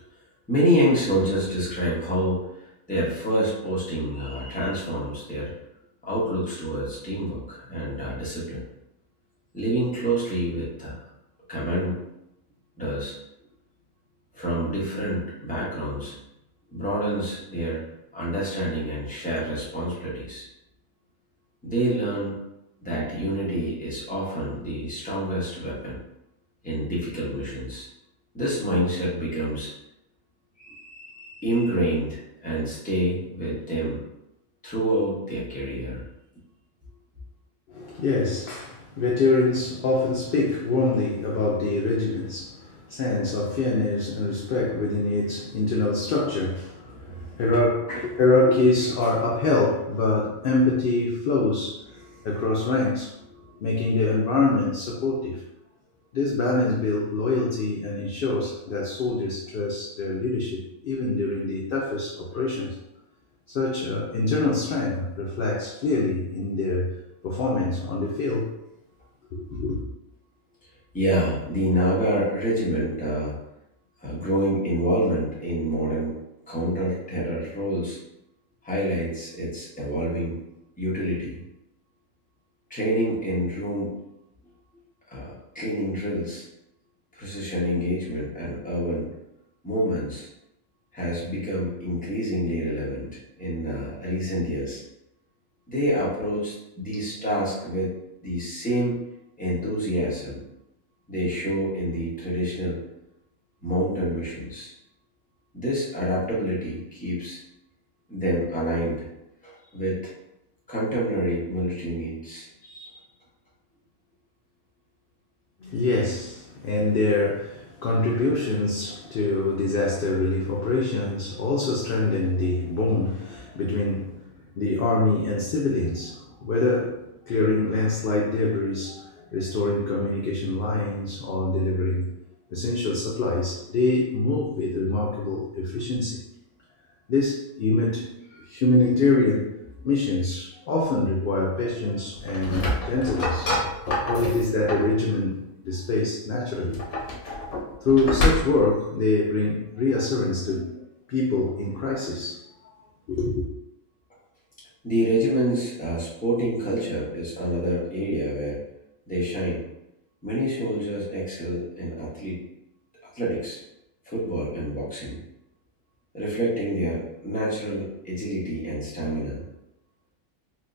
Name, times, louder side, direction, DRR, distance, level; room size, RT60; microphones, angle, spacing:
voice 1, 0.5-5.5 6.0-8.6 9.5-11.0 11.5-12.0 12.8-13.1 14.3-16.2 16.7-17.8 18.1-20.4 21.6-22.4 22.8-26.0 26.6-27.9 28.3-29.7 30.6-34.0 34.6-36.0 46.9-47.5 47.9-48.0 52.1-52.3 53.4-53.6 70.9-73.3 74.0-76.1 76.5-78.0 78.6-80.4 80.8-81.4 82.7-83.9 85.1-86.4 87.1-89.1 89.6-90.3 90.9-94.8 95.7-97.9 98.2-99.0 99.4-100.4 101.1-102.8 103.6-104.7 105.5-107.4 108.1-109.1 109.4-110.1 110.7-113.0 154.8-158.6 159.1-159.6 160.2-162.4 163.1-163.6 164.1-165.2 166.1-169.4, equal, 5° left, -7 dB, 0.8 m, -27 dB
voice 2, 37.7-51.8 52.2-53.1 53.6-55.4 56.1-62.8 63.5-66.9 67.2-68.5 69.3-69.8 115.6-124.3 124.6-132.1 132.5-136.2 137.1-139.5 139.8-143.6 144.0-146.8 147.8-150.8 151.1-152.4 153.1-153.5, left 3 dB, 65° left, -3 dB, 0.5 m, -25 dB
sound 1, 142.1-145.0 146.6-148.7, left 1 dB, 85° left, 1.3 m, -27 dB
4.2 x 2.1 x 2.5 m, 0.86 s
omnidirectional pair, 1.5 m